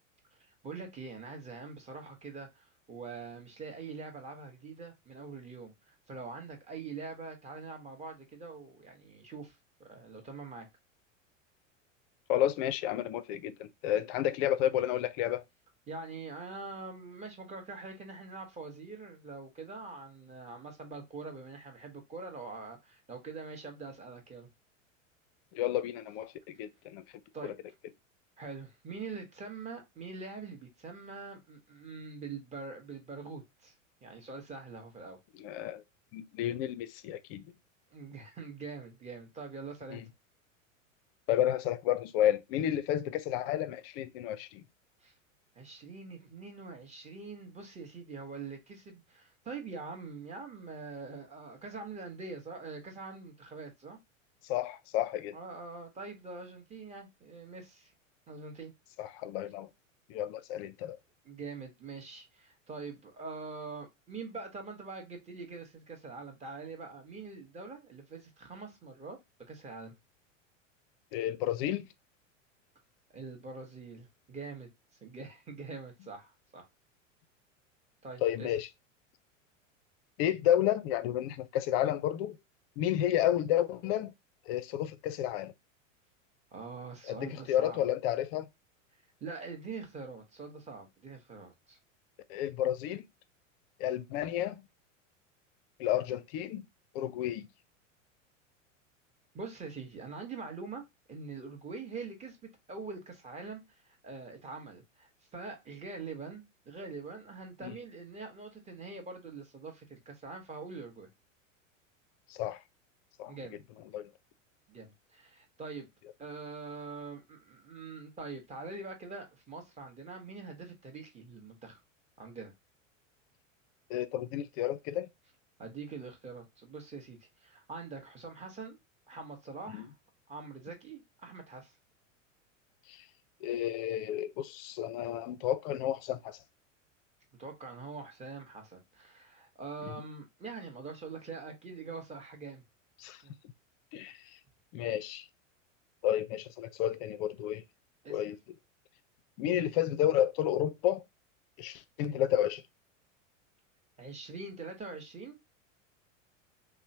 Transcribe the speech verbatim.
بقول لك ايه، انا قاعد زهقان بصراحه كده، ومش لاقي اي لعبه العبها جديده من اول اليوم. فلو عندك اي لعبه تعالى نلعب مع بعض كده، ويعني شوف آه، لو تمام معاك. خلاص ماشي يا عم، انا موافق جدا. انت أنت عندك لعبه طيب ولا انا اقول لك لعبه؟ يعني انا ماشي، ممكن اقترح عليك ان احنا نلعب فوازير لو كده، عن عن مثلا بقى الكوره، بما ان احنا بنحب الكوره. لو لو كده ماشي، ابدا اسالك يلا. يلا بينا، انا موافق جدا، انا بحب الكوره طيب، كده كده. حلو. مين اللي اتسمى مين اللاعب اللي بيتسمى م- م- بالبر... بالبرغوت؟ يعني سؤال سهل اهو في الاول. آه، ليونيل ميسي اكيد. جامد جامد. طيب يلا اسال انت. مم. طيب انا هسألك برضه سؤال، مين اللي فاز بكأس العالم ألفين واتنين وعشرين؟ عشرين اتنين وعشرين، بص يا سيدي، هو اللي كسب. طيب يا عم يا عم، آه، آه، كأس العالم للأندية صح؟ آه، كأس العالم للمنتخبات صح؟ صح صح اه جدا. اه آه، طيب ده أرجنتين يعني، آه، ميسي. أرجنتين. صح، الله ينور. يلا اسأل انت بقى. جامد ماشي. طيب آه مين بقى؟ طب ما انت بقى جبت لي كده سيرة كأس العالم، تعالى لي بقى، مين الدولة اللي فازت خمس مرات بكأس العالم؟ آه، البرازيل. البرازيل. جامد. جا- جامد، صح صح. طيب طيب اسم. ماشي. ايه الدولة، يعني بما ان احنا في كأس العالم برضه، مين هي اول دولة آه، استضافت كأس العالم؟ اه اديك السؤال ده اختيارات صعب. ولا انت عارفها؟ لا اديني اختيارات، السؤال ده صعب، اديني اختيارات. البرازيل، المانيا، الارجنتين، اوروجواي. بص يا سيدي، انا عندي معلومه ان الاورجواي هي اللي كسبت اول كاس عالم آه اتعمل. فغالبا غالبا مم. هنتمي ان هي نقطه، ان هي برضو اللي استضافت الكاس العالم، فهقول الاورجواي. صح صح جامد جدا، الله ينور. جامد. طيب آه م- م- طيب تعالى لي بقى كده، في مصر عندنا مين الهداف التاريخي للمنتخب عندنا؟ إيه، طب اديني اختيارات كده. هديك الاختيارات، بص يا سيدي، عندك حسام حسن، محمد مم. صلاح، عمرو زكي، احمد حسن. إيه، بص انا متوقع ان هو حسام حسن. متوقع ان هو حسام حسن. مم. أم يعني ما اقدرش اقول لك لا، اكيد اجابه صح. جامد. ماشي. طيب ماشي، هسألك سؤال تاني برضو، ايه اسال. كويس جدا. مين اللي فاز بدوري ابطال اوروبا ألفين وتلاتة وعشرين؟ عشرين تلاتة وعشرين.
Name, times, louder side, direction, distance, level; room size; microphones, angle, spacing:
voice 1, 0.6-9.6 9.8-10.7 15.9-24.5 27.3-27.5 28.4-33.7 34.0-35.2 37.9-40.0 45.0-45.1 45.6-54.0 55.3-57.9 58.3-58.7 61.2-69.2 69.5-69.9 73.1-74.7 75.0-76.6 78.0-78.5 86.5-87.9 89.2-91.8 99.3-111.1 113.3-113.6 114.7-115.9 116.2-121.8 122.2-122.5 125.6-128.8 129.1-129.9 130.3-131.8 137.4-142.6 143.2-143.3 148.0-148.2 154.0-155.4, right 4 dB, 15° right, 0.9 m, -44 dB
voice 2, 12.3-15.4 25.5-27.0 35.4-35.8 36.1-37.4 39.9-40.0 41.3-44.6 54.5-55.4 59.0-59.7 60.1-61.0 71.1-71.9 78.2-78.7 80.2-82.4 82.8-84.1 84.5-85.5 87.1-88.5 92.3-93.0 93.8-94.6 95.8-96.6 96.9-97.5 107.6-107.7 112.3-112.6 113.2-113.3 113.9-114.1 123.9-125.1 129.7-129.8 132.9-133.0 133.4-136.4 139.9-140.0 143.0-143.2 143.9-144.2 144.7-145.3 146.0-147.6 148.1-148.4 149.4-151.0 151.6-152.6, left 12 dB, 50° left, 0.4 m, -31 dB
3.0 x 2.0 x 2.6 m
hypercardioid pair, 100°, 39 cm